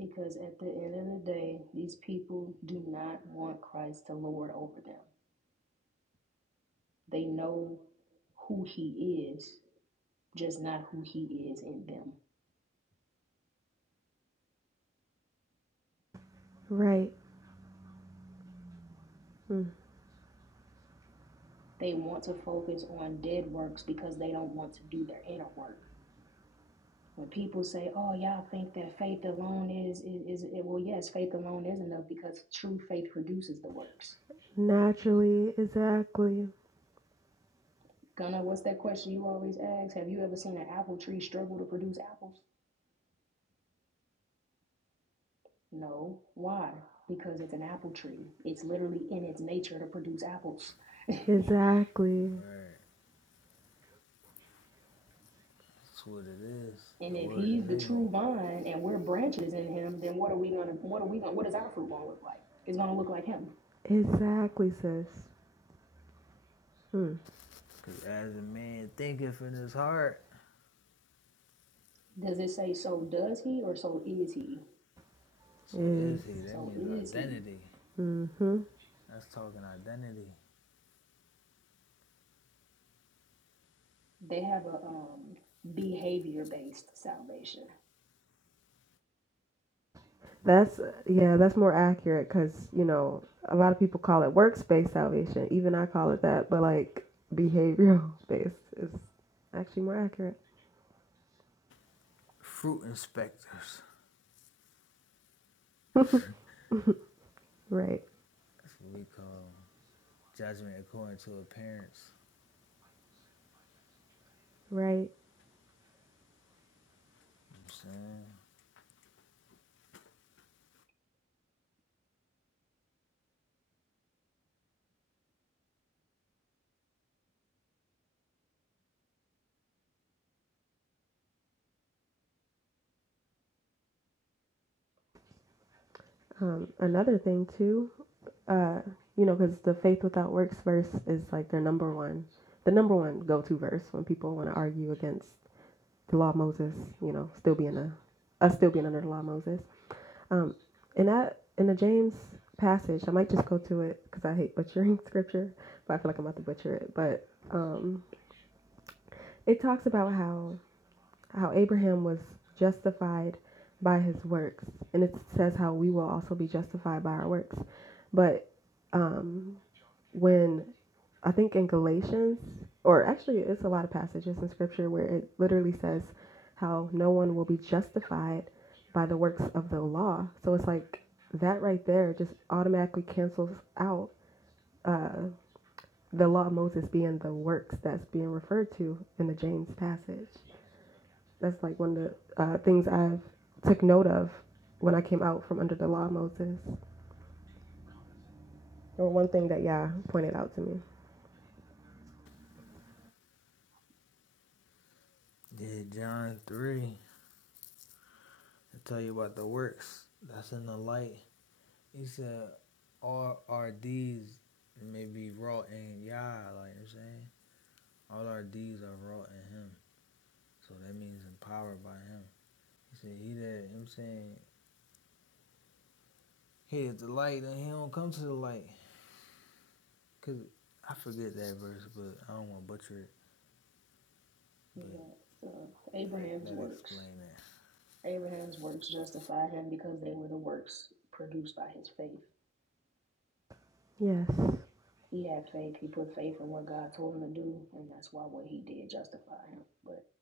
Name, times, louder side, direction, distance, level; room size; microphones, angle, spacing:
voice 1, 0.0-5.0 7.1-7.9 8.4-9.6 10.3-12.1 21.8-25.8 27.2-34.2 38.2-42.3 45.7-51.9 57.0-62.4 62.7-63.5 72.1-74.7 76.5-77.4 84.2-85.4 85.6-87.8 234.8-235.1 235.4-237.1 238.0-240.9 241.1-242.2 245.1-250.0, right 1 dB, 35° right, 1.8 m, -37 dB
voice 2, 16.7-17.1 18.4-18.8 19.5-19.7 34.6-36.5 51.3-52.4 63.8-65.2 66.9-67.2 75.7-76.5 78.0-78.6 90.4-93.2 93.5-96.9 97.3-98.9 99.5-100.3 105.9-106.2 106.7-106.9 107.7-108.0 114.7-115.1 136.4-137.9 138.5-142.3 142.7-145.2 146.1-147.9 148.4-149.6 149.9-150.5 150.9-152.3 152.6-157.2 157.4-158.0 158.3-158.4 159.1-160.6 161.3-162.3 162.6-164.5 164.9-168.4 168.9-169.6 170.1-170.6 171.2-178.4 178.7-180.8 181.3-184.1 184.8-185.3 186.1-190.6 191.4-193.2 193.6-194.4 194.8-196.8 199.0-200.8 244.0-244.6, right 2 dB, 15° right, 0.5 m, -28 dB
voice 3, 52.3-52.8 55.9-56.8 57.1-57.9 67.5-70.2 75.8-77.6 79.1-80.3 102.4-103.9 108.8-109.5 110.4-112.0 117.7-118.4 205.5-207.0 208.9-211.2 211.9-212.6 213.0-214.3 214.8-217.3 218.1-219.7 220.7-222.2 223.0-224.4 226.7-228.8 229.1-229.2 230.2-230.5 230.8-233.1 234.8-235.0 236.2-237.5, left 4 dB, 65° left, 0.6 m, -40 dB
7.0 x 6.8 x 5.5 m
head